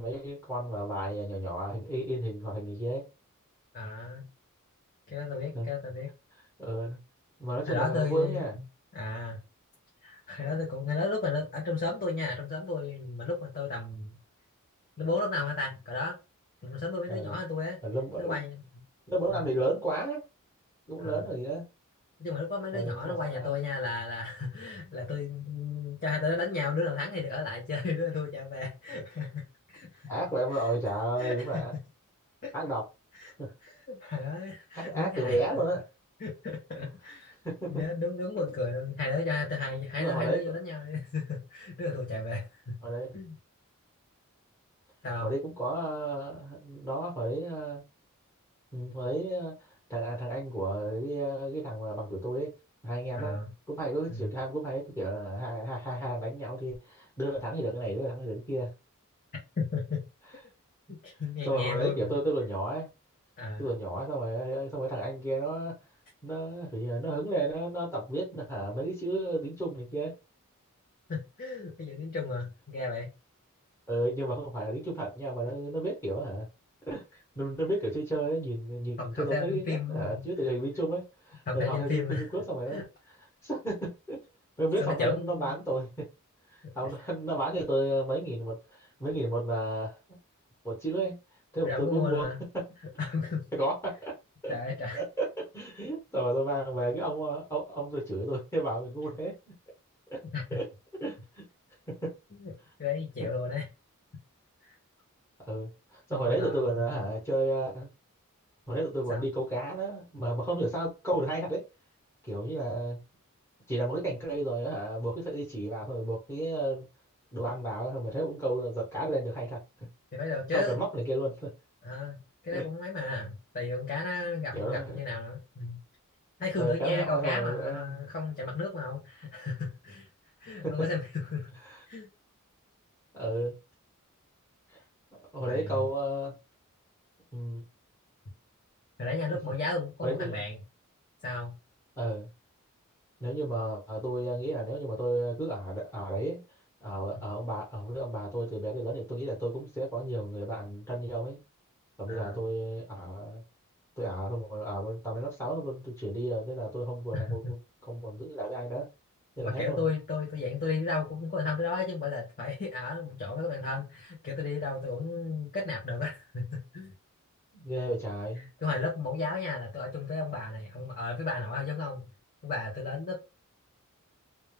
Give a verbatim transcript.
mấy cái con mà vài nhỏ nhỏ in, in hình hoạt hình gì đấy. À cái đó tôi biết, cái đó tôi biết. Ừ. Mà nó đó tôi vui nha. À cái đó tôi cũng cái đó lúc mà ở trong xóm tôi nha, trong xóm tôi mà lúc mà tôi tầm lớp bốn lớp năm hả ta, cái đó trong xóm tôi biết đứa nhỏ hơn tôi á. Lớp lớp bốn năm thì lớn quá cũng lớn rồi đó. Nhưng mà lúc đó mấy đứa ừ, nhỏ nó qua nhà tôi nha là là là tôi cho hai đứa đánh nhau, đứa nào thắng thì được ở lại chơi, đứa nào thua trở về. Ác của em rồi, trời ơi, đúng là ác độc. ác ác từ bé luôn á. Đúng đúng buồn cười luôn. Hai đứa cho hai hai hai đứa hai đứa vô đánh nhau đi. Đứa nào thua chạy về. Ở đấy. Sao? Ở đây cũng có đó với với thằng thằng anh của cái, cái thằng bằng tuổi tôi ấy, hai anh em á, à. Cũng hay có triển khai cũng hay kiểu là hai hai hai hai đánh nhau thì đưa thắng thì được cái này, đưa thắng thì được cái kia. Xong rồi đấy kiểu tôi tôi là nhỏ ấy, à. tôi là nhỏ xong rồi xong rồi thằng anh kia nó nó thì nó hứng lên nó nó tập viết hả mấy cái chữ tiếng Trung này kia. Cái chữ tiếng Trung à, nghe vậy. Ừ, nhưng mà không phải là tiếng Trung thật nha, mà nó nó viết kiểu hả nó, nó biết kiểu chơi chơi ấy, nhìn nhìn không, không thấy phim à, chứ từ hình bên Trung ấy, không thấy nhìn phim Trung Quốc xong rồi đấy. Nó biết không nó, nó bán tôi, không, nó bán cho tôi mấy nghìn một mấy nghìn một là một chữ ấy, thế mà tôi mua mua có trời trời, rồi tôi mang về cái ông ông ông tôi chửi tôi, thế bảo mình ngu thế. Cái đấy chịu luôn đấy. Ừ. Xong hồi đấy tụi tôi còn hả chơi, hồi đấy tụi tôi còn đi câu cá đó mà mà không hiểu sao câu được hay thật đấy, kiểu như là chỉ là một cái cành cây rồi hả buộc cái sợi dây chỉ vào rồi buộc cái đồ ăn vào rồi mà thấy cũng câu giật cá lên được hay thật. Thì phải được chứ. Xong rồi móc này kia luôn. À, cái đó cũng mấy mà tại vì con cá nó gặp gặp như nào nữa. Ừ. Thấy Khương Tử Nha câu cá mà uh, không chạy mặt nước mà không. Không có xem. Ừ. Hồi đấy câu uh, um, hồi đấy nha lúc mẫu giáo có một thằng bạn sao ờ nếu như mà tôi nghĩ là nếu như mà tôi cứ ở ở đấy ở ở ông bà ở với ông bà tôi từ bé đến lớn thì tôi nghĩ là tôi cũng sẽ có nhiều người bạn thân như ông ấy. Còn bây giờ tôi ở tôi ở không ở tầm đến lớp sáu tôi, tôi chuyển đi rồi nên là tôi không vừa không, không còn giữ lại với ai nữa. Mà kiểu tôi tôi tôi dạng tôi đi đâu cũng có bạn thân tới đó chứ không phải là phải ở một chỗ với bạn thân, kiểu tôi đi đâu tôi cũng kết nạp được á. Ghê vậy trời. Tôi hồi lớp mẫu giáo nha là tôi ở chung với ông bà này, ông ở với bà nội giống không, ông bà tôi đến lớp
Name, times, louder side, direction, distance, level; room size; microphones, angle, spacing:
voice 1, 0.0-3.0 5.5-5.7 6.6-7.0 7.4-8.5 17.1-17.4 17.8-18.4 19.1-20.2 20.9-21.6 22.7-23.6 30.1-31.7 32.5-32.8 33.4-33.5 34.7-35.8 37.4-37.8 40.0-40.4 42.8-43.1 45.2-47.8 48.7-49.5 49.9-52.5 52.8-53.4 53.7-58.7 61.4-62.9 63.6-65.7 66.2-70.1 73.9-76.5 76.9-77.0 77.3-82.9 83.4-84.2 84.6-86.1 86.7-90.2 90.6-91.1 91.5-92.3 93.5-94.1 94.4-94.5 94.9-95.2 95.5-99.5 100.1-100.2 100.5-100.6 101.0-101.4 101.9-102.1 105.4-107.9 108.7-111.6 112.3-113.0 113.7-116.8 117.3-119.9 120.5-121.5 122.5-122.6 124.5-124.9 126.6-128.0 130.6-130.7 131.7-131.8 133.1-133.5 135.3-136.3 137.3-137.6 140.0-140.4 142.0-142.3 143.2-146.4 146.8-151.4 152.0-153.4 154.0-157.6 157.9-158.9 159.4-159.8 167.5-168.5, right 1 dB, 10° left, 1.0 m, -32 dB
voice 2, 3.7-4.3 5.1-6.1 7.7-8.6 8.9-9.4 10.0-14.2 15.0-16.1 16.6-17.8 18.2-18.7 19.3-19.5 21.0-21.2 22.2-29.5 29.7-30.0 30.5-30.7 31.2-31.6 32.4-32.5 33.1-33.3 33.6-35.4 36.2-37.3 37.7-42.8 43.1-43.4 45.0-45.3 53.1-53.5 54.1-54.3 59.6-60.1 61.0-62.2 63.4-63.7 71.1-73.1 79.0-80.3 81.5-82.3 82.7-82.8 84.8-85.5 91.6-92.4 93.0-93.5 94.5-95.0 100.3-100.6 102.4-102.5 102.8-103.6 104.6-104.8 106.1-107.0 109.1-109.3 120.1-120.8 121.8-125.8 126.4-130.1 130.4-131.5 131.9-132.1 135.4-135.9 139.0-140.6 141.2-141.5 152.1-152.4 157.1-157.5 159.4-166.9 168.6-172.1 172.4-173.2, left 4 dB, 40° left, 0.6 m, -33 dB
2.2 x 2.2 x 3.1 m
head